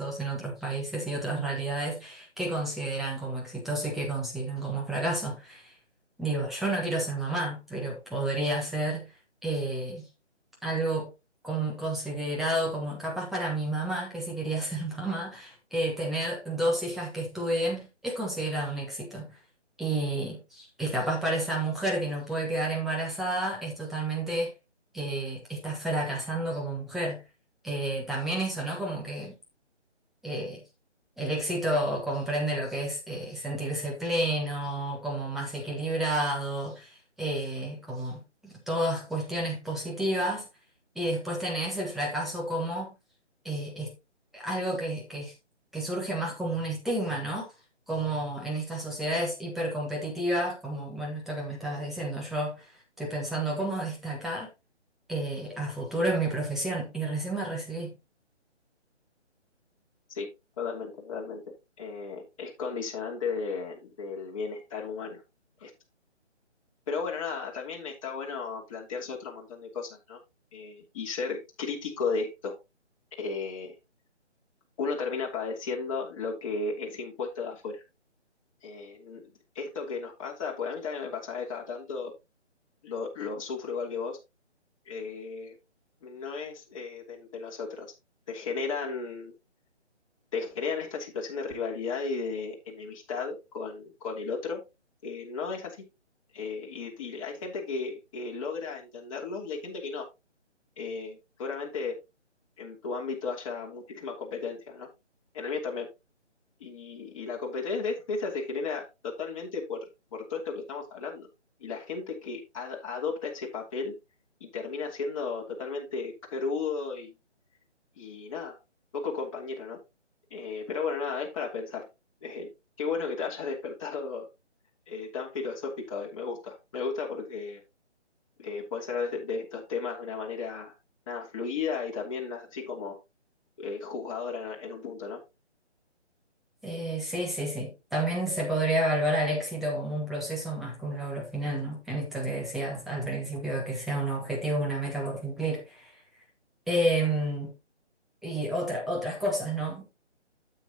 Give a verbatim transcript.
en otros países y otras realidades que consideran como exitoso y que consideran como fracaso. Digo, yo no quiero ser mamá, pero podría ser eh, algo con- considerado como capaz para mi mamá, que si quería ser mamá, eh, tener dos hijas que estudien es considerado un éxito. Y, y capaz para esa mujer que no puede quedar embarazada es totalmente, eh, está fracasando como mujer. Eh, también eso, ¿no? Como que eh, el éxito comprende lo que es eh, sentirse pleno, como más equilibrado, eh, como todas cuestiones positivas, y después tenés el fracaso como eh, es- algo que, que- que surge más como un estigma, ¿no? Como en estas sociedades hipercompetitivas, como, bueno, esto que me estabas diciendo, yo estoy pensando cómo destacar eh, a futuro en mi profesión, y recién me recibí. Sí, totalmente, totalmente. Eh, es condicionante de- del bienestar humano esto. Pero bueno, nada, también está bueno plantearse otro montón de cosas, ¿no? Eh, y ser crítico de esto. Eh, Uno termina padeciendo lo que es impuesto de afuera. Eh, Esto que nos pasa, pues a mí también me pasa de cada tanto, lo, lo sufro igual que vos, eh, no es eh, de, de nosotros. Te generan, te generan esta situación de rivalidad y de enemistad con, con el otro. Eh, no es así. Eh, y, y hay gente que, que logra entenderlo y hay gente que no. Eh, seguramente en tu ámbito haya muchísima competencia, ¿no? En el mío también. Y, y la competencia es- esa se genera totalmente por, por todo esto que estamos hablando. Y la gente que ad- adopta ese papel y termina siendo totalmente crudo y, y nada, poco compañero, ¿no? Eh, pero bueno, nada, es para pensar. Eh, qué bueno que te hayas despertado eh, tan filosófica hoy. Me gusta. Me gusta porque eh, puedes hablar de, de estos temas de una manera nada fluida y también así como eh, juzgadora en, en un punto, ¿no? Eh, sí, sí, sí. También se podría evaluar al éxito como un proceso más que un logro final, ¿no? En esto que decías al principio, de que sea un objetivo, una meta por cumplir. Em, y otra, otras cosas, ¿no?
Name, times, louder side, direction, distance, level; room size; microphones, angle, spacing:
voice 1, 0.0-5.7 6.2-9.1 9.4-10.1 10.6-11.1 11.4-19.3 19.8-24.5 24.9-27.2 27.6-29.3 30.2-30.6 31.2-40.5 40.9-42.9 43.4-43.9 44.3-45.3 45.7-47.5 47.9-52.7 53.0-54.5 55.1-57.9 136.6-145.9 146.7-147.5 148.2-149.9, right 1 dB, ahead, 1.3 m, -30 dB
voice 2, 60.6-65.2 65.6-65.7 66.9-70.2 70.5-72.5 73.2-73.7 74.8-77.8 78.6-82.1 82.8-84.2 84.8-85.6 86.0-87.9 88.3-89.3 90.3-94.6 95.0-95.9 96.3-100.0 100.8-102.0 102.6-104.9 105.3-105.9 106.6-109.8 110.1-111.3 111.6-113.9 114.4-117.1 118.0-118.6 118.9-119.8 120.3-121.8 122.2-122.5 122.8-124.3 124.9-127.6 128.4-130.7 131.1-133.0 133.6-135.2, left 4 dB, 30° left, 2.9 m, -34 dB
8.9 x 8.8 x 2.9 m
figure-of-eight pair, 155°, 35 cm